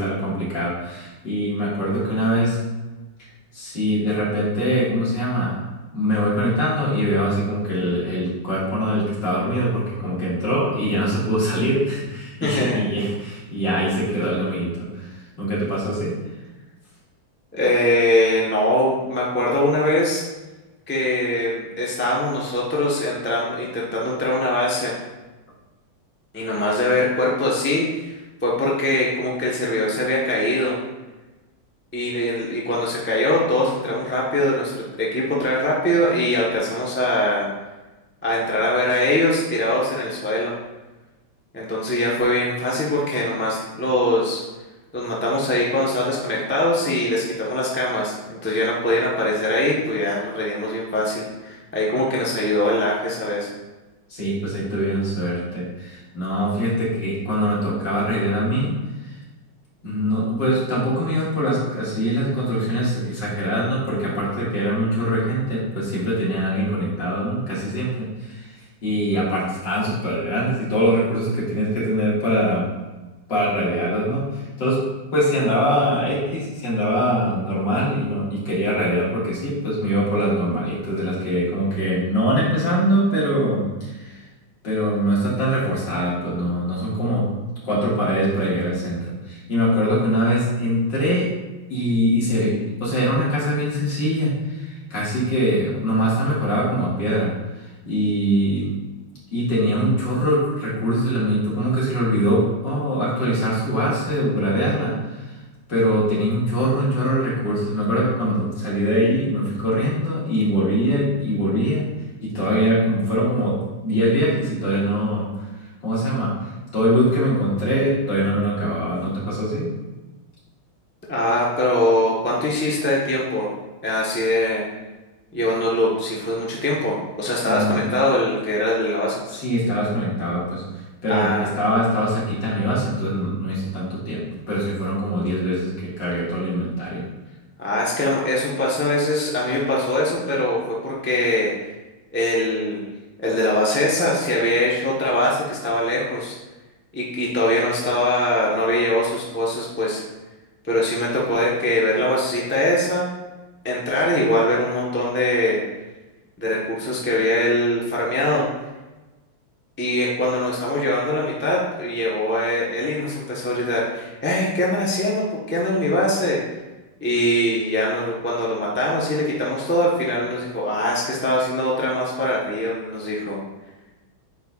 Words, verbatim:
súper complicado. Y me acuerdo que una vez, si de repente, ¿cómo se llama? Me voy conectando y veo así como que el, el cuerpo, ¿no?, del que estaba dormido, porque como que entró y ya no se pudo salir y, y ahí se quedó el amiguito. ¿Nunca te pasó así? Eh, no, me acuerdo una vez que estábamos nosotros entrando, intentando entrar a una base y nomás de ver el cuerpo así, fue porque como que el servidor se había caído. Y, y cuando se cayó, todos entramos rápido, nuestro equipo entró rápido y alcanzamos a, a entrar a ver a ellos tirados en el suelo. Entonces ya fue bien fácil porque nomás los, los matamos ahí cuando estaban desconectados y les quitamos las camas. Entonces ya no podían aparecer ahí, pues ya nos reímos bien fácil. Ahí como que nos ayudó el lag esa vez. Sí, pues ahí tuvieron suerte. No, fíjate que cuando me tocaba reír a mí, no, pues tampoco me iba por las, así las construcciones exageradas, ¿no? Porque aparte de que era un chorro de gente, pues siempre tenía a alguien conectado, ¿no? Casi siempre. Y aparte estaban súper grandes y todos los recursos que tienes que tener para, para radiarlas, ¿no? Entonces, pues si andaba X, si andaba normal y, no, y quería radiar porque sí, pues me iba por las normalitas, de las que como que no van empezando, pero, pero no están tan reforzadas, pues no, no son como cuatro paredes para llegar al centro. Y me acuerdo que una vez entré y, y se, o sea, era una casa bien sencilla, casi que nomás está mejorada como a piedra. Y, y tenía un chorro de recursos del amiguito, como que se le olvidó oh, actualizar su base o gradearla, pero tenía un chorro, un chorro de recursos. Me acuerdo que cuando salí de ahí me fui corriendo y volvía y volvía, y todavía como, fueron como diez viajes y todavía no, ¿cómo se llama? Todo el loot que me encontré todavía no me lo acababa. ¿No te pasó así? Ah, pero ¿cuánto hiciste de tiempo? Así de llevándolo, si fue mucho tiempo. O sea, estabas Mm, conectado el que era el de la base. Sí, estabas conectado, pues, pero Ah, estaba, estaba cerquita de mi base, entonces no, no hice tanto tiempo, pero sí fueron como diez veces que cargué todo el inventario. ah, es que no- eso pasa a veces, a mí me pasó eso, pero fue porque el, el de la base esa se había hecho otra base que estaba lejos y, y todavía no estaba, no había llevado sus cosas, pues, pero sí me tocó de que ver la basecita esa, entrar y igual ver un montón de, de recursos que había él farmeado. Y cuando nos estamos llevando a la mitad, llegó él, él y nos empezó a gritar, ¡Ey! ¿Qué andan haciendo? ¿Por qué andan en mi base? Y ya nos- cuando lo matamos y le quitamos todo, al final nos dijo, ah, es que estaba haciendo otra más para arriba, nos dijo.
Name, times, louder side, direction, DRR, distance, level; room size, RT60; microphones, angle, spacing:
voice 1, 0.0-2.6 3.5-5.6 5.9-16.2 54.1-58.7 59.0-59.1 59.8-68.5 68.8-72.7 73.3-74.8 75.1-84.2 84.6-87.3 87.6-91.3 91.7-98.7 99.3-105.3 105.7-111.9 112.2-115.3 115.8-119.7 127.4-127.8 129.3-130.6 131.0-137.0, equal, 55° left, -7 dB, 2.6 m, -23 dB
voice 2, 12.4-12.8 17.5-20.2 20.9-24.9 26.3-28.1 28.4-30.8 31.9-37.5 38.2-40.5 41.5-44.4 44.9-53.5 121.1-123.5 123.8-124.7 125.3-129.4 131.1-131.5 137.6-141.5 142.1-142.8 143.2-146.3 146.9-150.0 150.7-153.1 153.6-155.6 156.4-158.5 159.8-166.4 167.0-173.4, left 1 dB, 10° left, -4 dB, 0.5 m, -22 dB
8.9 x 4.4 x 2.4 m, 1.1 s
omnidirectional pair, 2.4 m